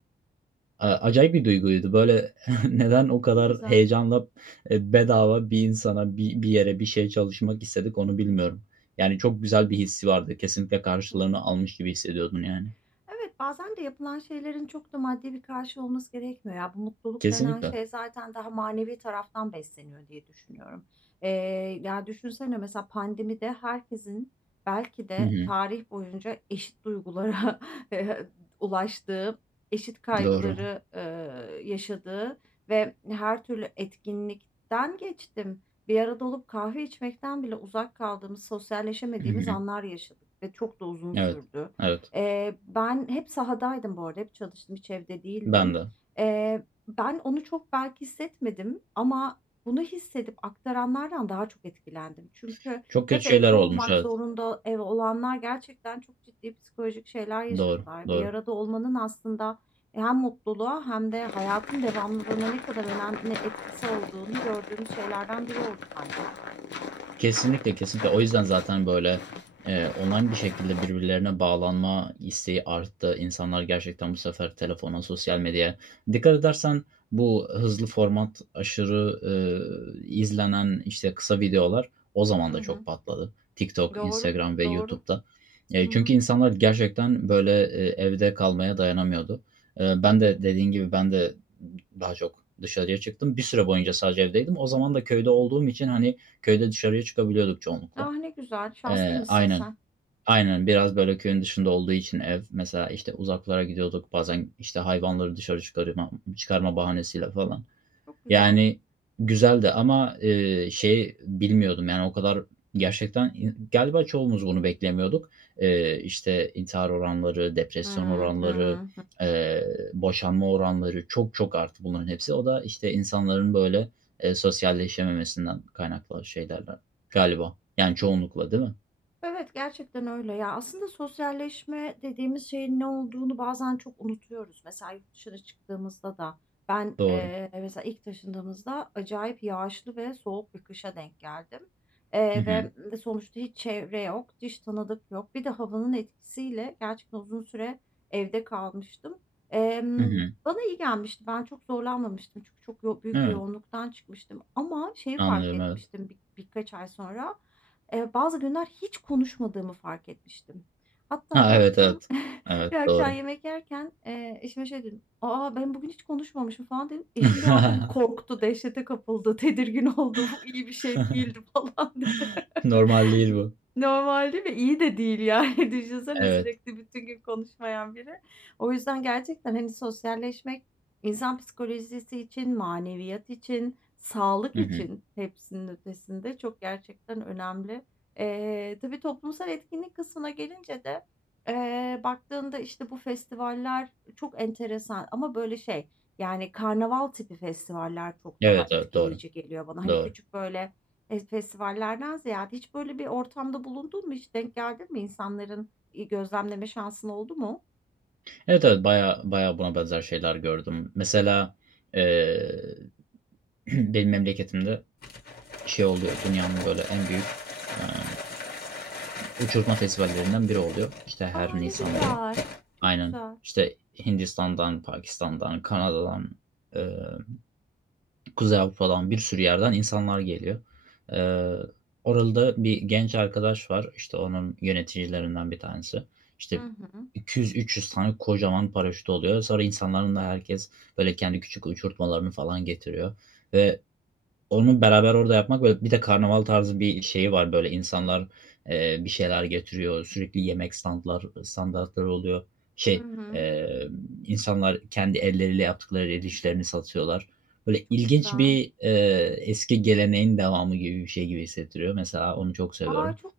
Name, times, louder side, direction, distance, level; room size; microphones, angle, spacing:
voice 1, 0.8-8.6 9.0-12.7 17.2-17.7 25.2-25.5 30.2-30.5 39.2-39.6 41.1-41.4 41.8-42.0 45.5-45.9 52.5-52.6 52.9-54.0 57.5-58.3 67.2-69.2 69.6-76.8 77.1-81.9 82.1-83.3 83.6-85.2 85.7-89.4 89.8-91.3 91.6-92.3 92.6-96.2 96.4-98.1 98.9-99.6 100.3-107.6 108.3-108.8 109.2-112.4 112.7-115.3 115.6-118.8 119.2-123.9 124.2-126.8 127.1-127.5 127.8-128.7 137.0-137.2 142.3-142.6 150.0-150.3 153.1-153.4 155.2-155.8 161.3-162.0 162.5-163.1 167.2-167.9 170.1-170.3 170.8-171.2 172.0-173.5 176.1-176.4 184.5-184.8 198.4-199.2 199.8-200.1 208.3-211.5 211.9-212.9 213.7-214.8 215.6-217.3 217.7-218.2 219.4-222.2 222.8-223.2 223.4-226.3 226.7-227.4 228.4-230.6 231.1-231.7 232.0-236.0 236.4-236.6 237.3-243.1 243.5-243.8 244.5-252.4 252.8-253.0 253.3-257.2 257.7-263.1, right 6 dB, 45° right, 0.5 m, -24 dB
voice 2, 3.3-3.8 13.1-20.2 20.5-20.8 21.2-24.3 24.7-28.3 28.6-29.4 29.7-32.4 32.7-34.4 34.7-35.6 35.9-40.1 40.4-41.7 42.1-45.7 46.2-46.6 47.0-49.4 49.7-51.5 51.9-52.8 53.1-56.0 56.4-56.5 56.8-57.6 57.9-59.6 59.9-63.5 63.8-66.4 82.5-82.8 83.9-84.3 84.6-85.0 85.9-86.1 90.1-90.3 98.0-99.7 108.4-108.6 117.8-118.9 129.2-135.4 135.7-136.3 136.7-140.4 140.7-141.4 142.1-146.1 146.3-147.8 148.1-149.2 149.5-152.3 152.8-155.4 155.7-156.1 156.5-157.3 157.9-160.0 160.3-160.6 161.1-172.1 172.3-173.2 173.8-180.6 181.0-183.7 184.0-186.8 187.1-187.8 188.2-191.0 191.5-193.9 194.2-195.8 196.2-198.1 198.5-198.7 199.0-199.2 199.5-200.0 200.3-200.7 201.1-205.6 205.9-207.6 221.3-222.4 223.1-223.4 236.5-237.1 252.9-253.4 258.2-258.6 262.9-263.1, equal, 5° left, 0.8 m, -32 dB
sound 1, 61.1-70.9, left 6 dB, 75° left, 0.7 m, -37 dB
sound 2, 215.0-222.6, left 3 dB, 55° left, 1.4 m, -35 dB
3.1 x 2.7 x 2.3 m
wide cardioid pair, 105°, 19 cm